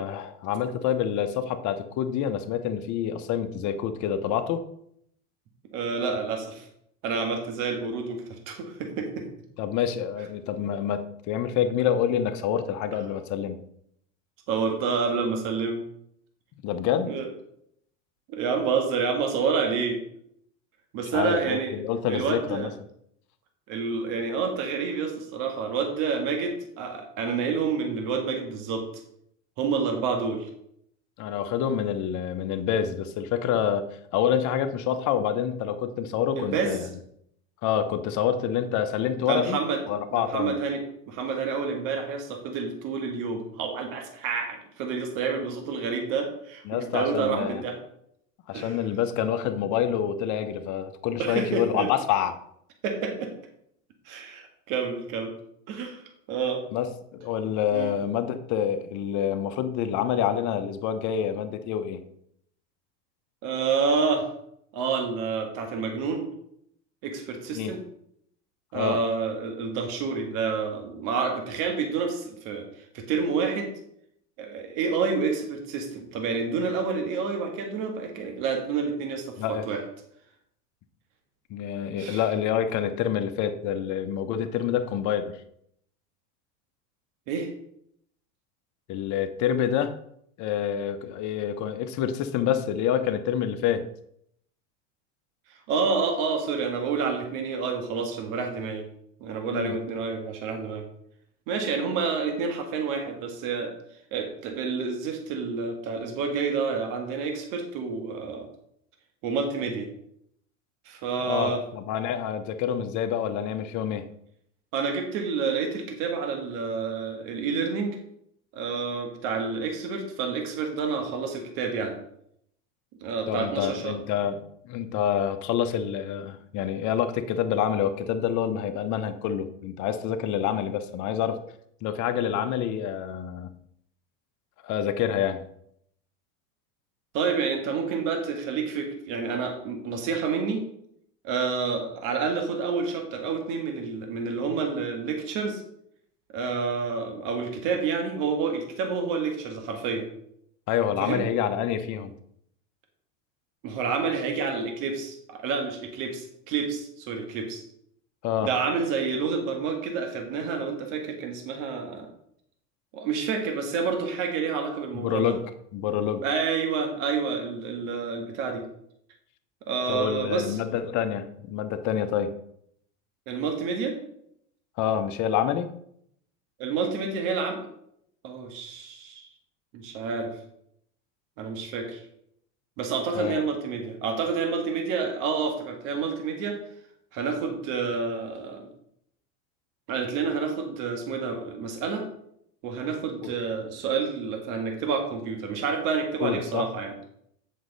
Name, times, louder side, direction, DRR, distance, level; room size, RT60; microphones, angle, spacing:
voice 1, 0.0-4.6 9.6-13.6 16.6-17.2 21.1-22.7 31.2-33.9 34.1-36.9 37.6-39.6 39.9-40.6 46.7-47.6 48.5-52.4 56.7-62.0 67.5-67.7 68.7-69.0 79.4-79.7 81.5-85.4 88.9-89.9 90.4-93.8 99.5-99.8 111.3-114.0 123.3-124.4 124.6-131.4 131.8-133.5 134.6-135.4 150.7-152.1 158.2-158.5 164.9-165.4 165.7-166.2 169.9-172.4 174.8-175.7 183.1-183.4 193.2-193.3 196.2-196.7, left 9 dB, 50° left, 9 dB, 1.0 m, -27 dB
voice 2, 5.7-6.7 7.0-9.3 14.5-15.8 17.0-17.3 18.3-20.0 20.9-21.7 22.1-22.7 23.7-28.9 29.6-30.5 36.4-36.8 39.2-39.8 40.1-47.8 48.5-48.8 51.2-51.9 52.8-53.3 54.1-55.3 55.7-56.0 56.3-56.6 57.7-57.9 63.4-64.3 64.7-66.3 67.0-67.8 68.7-73.7 74.4-79.8 82.0-82.2 87.3-87.5 95.7-98.8 99.2-100.9 101.5-103.7 104.1-108.5 109.2-109.9 110.9-111.6 114.7-118.0 118.5-122.0 123.0-124.0 137.1-140.6 141.2-145.6 146.3-150.1 151.0-151.2 153.6-157.6 158.4-162.1 162.9-165.3 166.2-168.6 169.7-170.6 173.3-174.0 176.6-177.6 178.2-179.3 179.7-180.3 181.4-182.0 182.8-186.6 187.1-188.7 189.9-192.1 192.6-196.9, right 5 dB, 60° right, 3 dB, 1.8 m, -29 dB
7.9 x 6.4 x 4.0 m, 0.71 s
hypercardioid pair, 90°, 36 cm